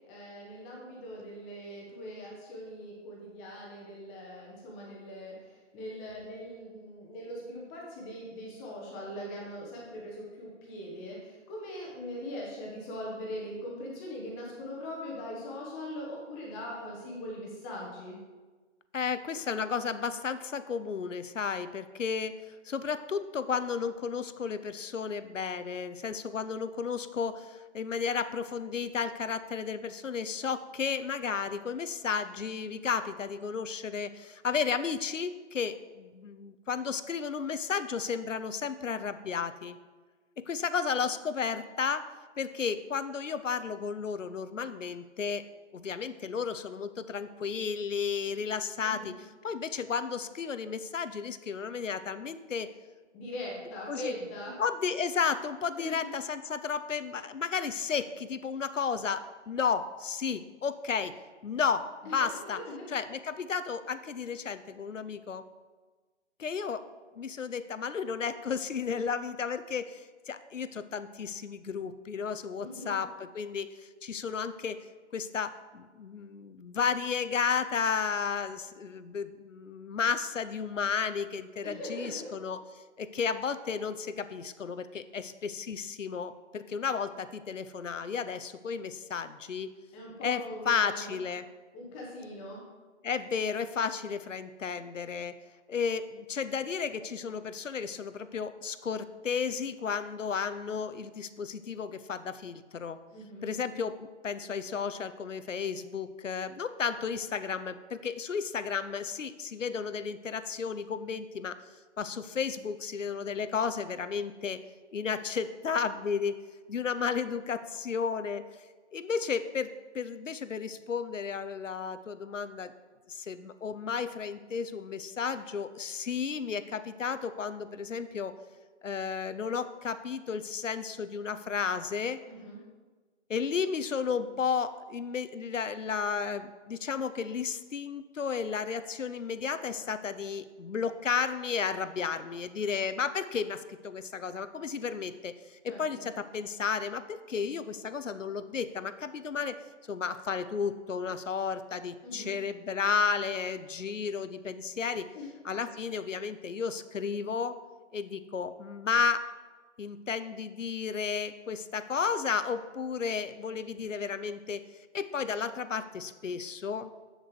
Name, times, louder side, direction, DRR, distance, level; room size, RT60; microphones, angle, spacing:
voice 1, 0.1-18.2 48.8-49.1 53.1-54.6 55.8-56.1 62.0-62.9 72.6-73.0 81.6-82.4 89.9-91.2 91.7-92.6 103.1-103.5 132.3-132.6 145.7-146.0 152.0-152.3 155.1-155.3, left 1 dB, 10° left, -2 dB, 0.8 m, -41 dB
voice 2, 18.9-39.8 40.4-42.1 42.4-45.4 45.7-52.7 53.9-54.1 54.6-61.1 61.4-62.6 62.9-65.4 66.4-66.8 67.2-74.8 75.1-82.6 83.0-89.7 90.2-91.5 93.0-95.3 95.7-103.0 103.4-111.6 112.0-114.6 114.9-116.4 116.7-118.4 118.9-122.7 123.1-128.3 128.8-132.2 133.3-149.6 149.9-155.1 155.4-157.6 157.9-159.2 159.8-164.6 164.9-166.9, left 6 dB, 85° left, 13 dB, 0.6 m, -33 dB
7.6 x 6.5 x 4.7 m, 1.3 s
figure-of-eight pair, 145°, 37 cm